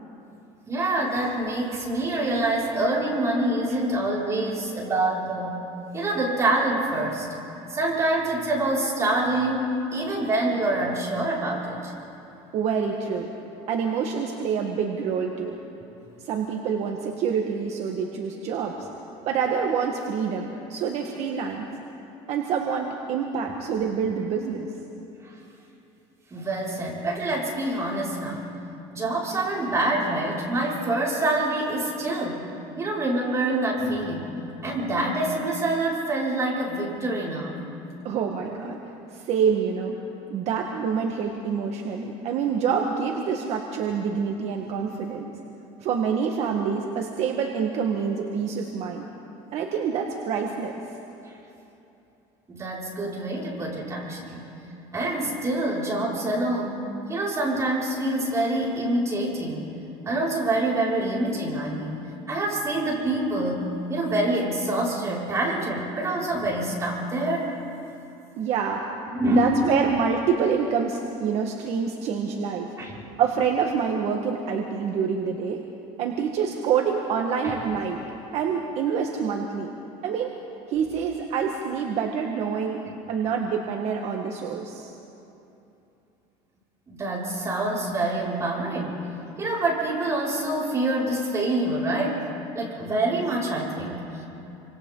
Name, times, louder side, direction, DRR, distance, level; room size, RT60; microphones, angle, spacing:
voice 1, 0.7-5.6 5.9-7.3 7.7-11.9 25.2-25.4 26.3-28.5 28.9-32.4 32.8-37.6 52.5-54.5 54.9-59.7 60.0-62.0 62.3-67.5 69.1-69.7 72.8-73.0 77.4-77.5 86.9-89.0 89.4-92.3 92.5-94.1, right 1 dB, 20° right, -5 dB, 5.8 m, -26 dB
voice 2, 12.5-13.3 13.7-15.6 16.2-18.9 19.2-21.7 22.3-24.7 38.0-38.8 39.1-39.9 40.3-45.3 45.8-49.1 49.5-50.7 54.2-54.3 68.4-68.8 69.3-72.7 73.2-75.6 76.0-78.0 78.3-79.7 80.0-80.3 80.7-84.9, right 6 dB, 55° right, 1 dB, 1.7 m, -26 dB
29.5 x 25.5 x 4.0 m, 2.9 s
cardioid pair, 135°, 13 cm